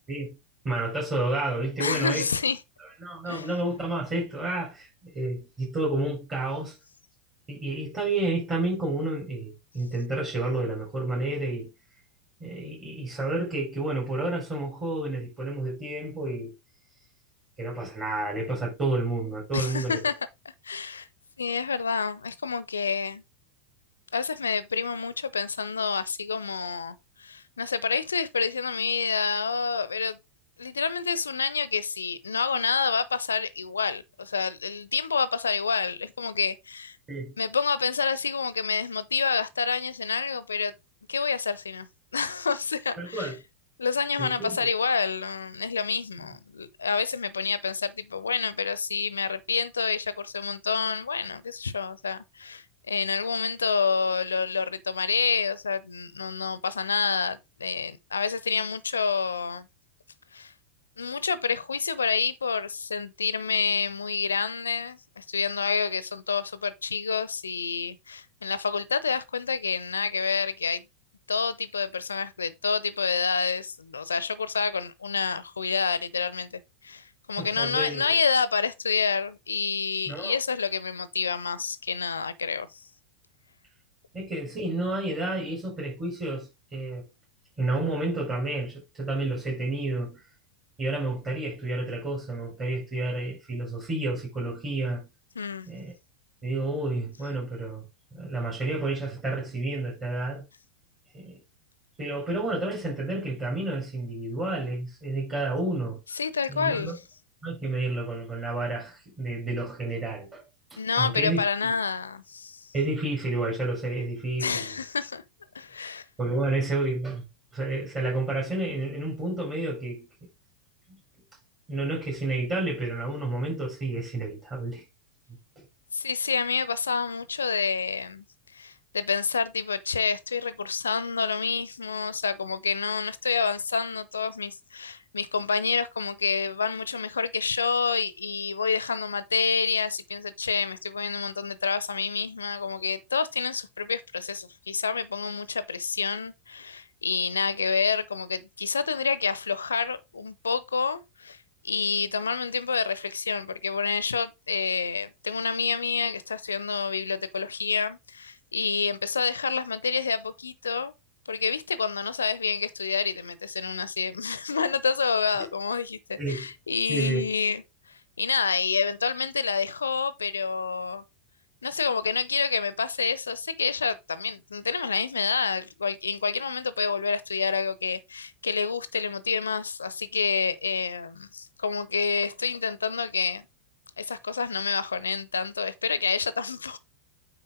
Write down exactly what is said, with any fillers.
Sí, manotazo de ahogado, ¿viste? Bueno, esto, Sí. no, no, no me gusta más esto, ah, eh, y es todo como un caos. Y, y está bien, es también como uno eh, intentar llevarlo de la mejor manera y, eh, y- y saber que, que, bueno, por ahora somos jóvenes, disponemos de tiempo y que no pasa nada, le pasa a todo el mundo, a todo el mundo le pasa. Sí, es verdad. Es como que a veces me deprimo mucho pensando así como, no sé, por ahí estoy desperdiciando mi vida, oh, pero literalmente es un año que si no hago nada va a pasar igual. O sea, el tiempo va a pasar igual. Es como que Sí. me pongo a pensar así como que me desmotiva a gastar años en algo, pero ¿qué voy a hacer si no? O sea, Tal cual. los años van El a pasar tiempo. igual, no, es lo mismo. A veces me ponía a pensar tipo, bueno, pero si me arrepiento y ya cursé un montón, bueno, qué sé yo, o sea, en algún momento lo, lo retomaré, o sea, no, no pasa nada. Eh, a veces tenía mucho, mucho prejuicio por ahí por sentirme muy grande, estudiando algo que son todos súper chicos y en la facultad te das cuenta que nada que ver, que hay todo tipo de personas de todo tipo de edades. O sea, yo cursaba con una jubilada literalmente. Como que no, no, Ok, no hay ok. edad para estudiar y, y ¿No? eso es lo que me motiva más que nada, creo. Es que sí, no hay edad y esos prejuicios eh, en algún momento también, yo, yo también los he tenido y ahora me gustaría estudiar otra cosa, me gustaría estudiar eh, filosofía o psicología. Mm, Eh, y digo, uy, bueno, pero la mayoría por ella se está recibiendo a esta edad. eh, pero, pero bueno, también es entender que el camino es individual, es, es de cada uno. sí, tal No, cual. no, no hay que medirlo con, con la vara de, de lo general. No, Aunque es, pero para difícil, nada. es difícil, igual, ya lo sé, es difícil. Porque bueno, ese, uy, o sea, o sea, la comparación en, en un punto medio que, que no, no es que es inevitable, pero en algunos momentos sí es inevitable. Sí, sí, a mí me pasaba mucho de, de pensar tipo, che, estoy recursando lo mismo, o sea, como que no, no estoy avanzando, todos mis, mis compañeros como que van mucho mejor que yo y, y voy dejando materias y pienso, che, me estoy poniendo un montón de trabas a mí misma, como que todos tienen sus propios procesos, quizá me pongo mucha presión y nada que ver, como que quizá tendría que aflojar un poco y tomarme un tiempo de reflexión, porque bueno, yo eh, tengo una amiga mía que está estudiando bibliotecología y empezó a dejar las materias de a poquito, porque viste cuando no sabes bien qué estudiar y te metes en una así de manotazo abogado, como vos dijiste. Sí, sí, sí. Y, y nada, y eventualmente la dejó, pero no sé, como que no quiero que me pase eso. Sé que ella también, tenemos la misma edad, cual- en cualquier momento puede volver a estudiar algo que, que le guste, le motive más, así que eh, como que estoy intentando que esas cosas no me bajoneen tanto. Espero que a ella tampoco.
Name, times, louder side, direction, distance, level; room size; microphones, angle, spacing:
voice 1, 0.6-2.3 3.0-6.7 7.5-11.7 12.4-16.5 17.6-20.0 37.1-37.4 43.0-43.3 44.2-44.6 46.2-46.3 77.4-78.2 80.1-80.4 84.1-87.1 87.6-90.2 90.8-95.1 95.6-95.9 96.4-97.8 98.1-100.4 101.1-101.4 102.0-106.0 106.5-107.0 107.4-110.4 110.7-111.4 112.7-114.8 116.2-117.3 117.5-120.1 120.9-121.0 121.7-124.9 125.3-125.6 165.4-165.5 166.2-166.5 166.9-167.3, right 2 dB, 25° right, 4.5 m, -30 dB
voice 2, 1.8-2.6 3.3-3.5 19.5-20.1 20.6-21.1 21.4-23.2 24.1-30.2 30.6-37.0 37.4-40.7 41.1-43.3 43.8-59.7 60.3-60.5 61.0-70.8 71.3-82.7 95.4-95.7 106.1-107.0 110.8-112.7 114.4-115.2 115.5-116.0 125.9-128.2 128.5-151.4 151.6-160.9 161.3-167.6 167.9-171.0 171.6-183.4 184.0-186.8, left 5 dB, 75° left, 0.7 m, -28 dB
9.1 x 4.4 x 3.7 m
figure-of-eight pair, 90°, 0 cm